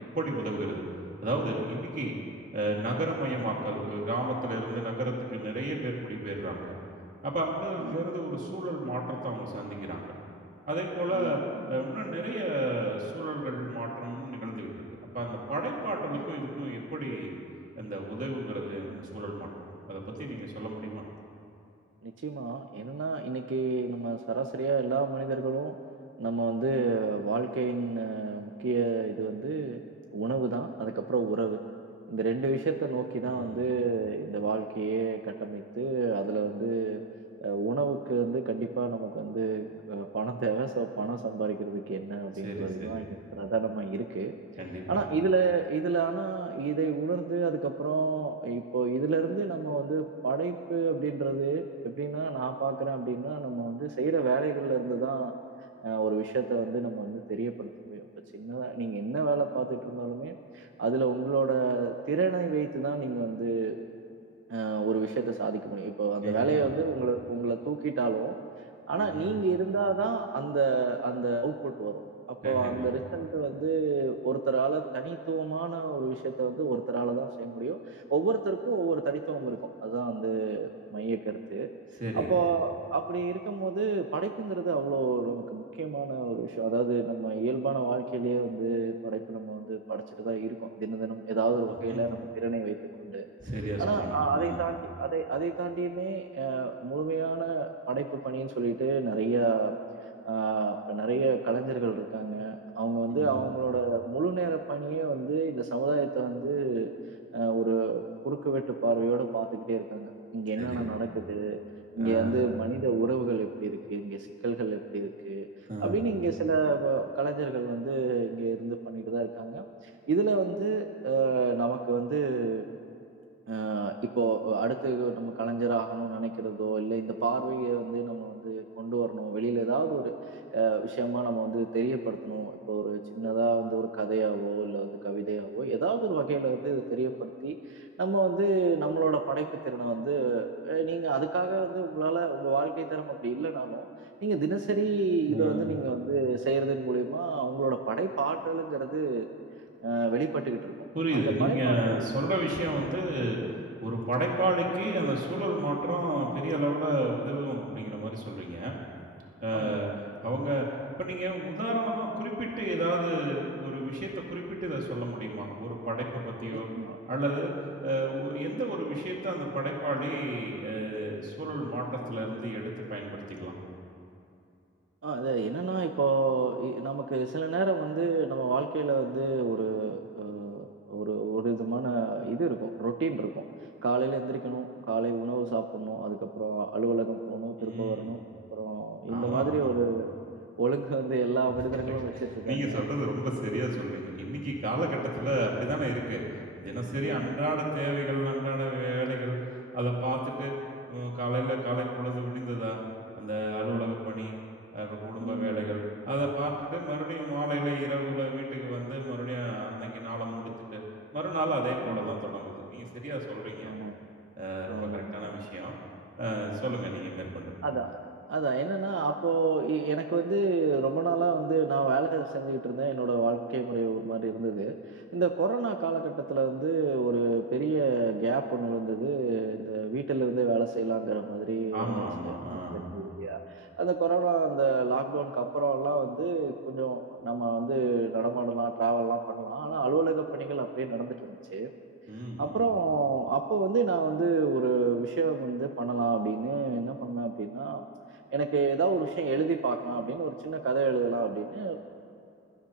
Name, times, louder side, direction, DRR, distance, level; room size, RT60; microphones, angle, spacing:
voice 1, 0.1-0.8 1.2-2.2 2.5-6.8 7.2-10.1 10.7-11.4 11.7-14.8 15.1-17.3 17.8-19.5 19.9-21.0 33.2-33.6 42.4-43.0 44.6-45.0 66.2-66.7 68.9-69.4 72.4-72.9 82.0-82.3 91.9-92.0 93.4-94.6 103.1-103.4 110.6-110.9 112.0-112.4 115.7-116.0 145.3-145.7 150.9-153.4 153.8-158.8 159.4-159.9 160.2-160.7 161.0-166.7 167.1-167.5 167.8-173.5 187.6-188.1 189.1-189.7 191.8-192.0 192.5-196.2 196.6-199.4 199.7-200.5 200.9-202.8 203.1-204.3 204.7-210.8 211.1-213.7 214.4-215.7 216.2-217.5 231.7-232.8 242.1-242.6, right 1 dB, 45° right, -2 dB, 2.0 m, -32 dB
voice 2, 18.9-19.2 22.0-25.7 26.2-29.8 30.1-31.6 32.1-37.0 37.4-43.1 43.3-44.3 44.9-55.3 55.8-58.1 58.3-63.8 64.5-68.4 68.9-72.0 72.3-81.7 82.1-93.3 93.8-99.7 100.2-106.9 107.3-111.6 112.0-115.5 115.8-119.7 120.1-122.6 123.5-143.9 144.2-149.3 149.8-150.7 151.1-152.1 159.5-159.9 166.5-167.0 175.0-183.4 183.8-188.2 188.5-190.1 190.6-192.9 197.0-197.3 203.7-203.9 205.2-205.7 211.9-212.2 213.6-214.0 214.7-215.3 216.7-216.8 217.6-218.0 218.3-232.4 232.7-233.4 233.8-241.7 242.4-247.8 248.3-251.8, right 4 dB, 80° right, 6 dB, 0.5 m, -29 dB
21.0 x 12.5 x 2.9 m, 2.5 s
head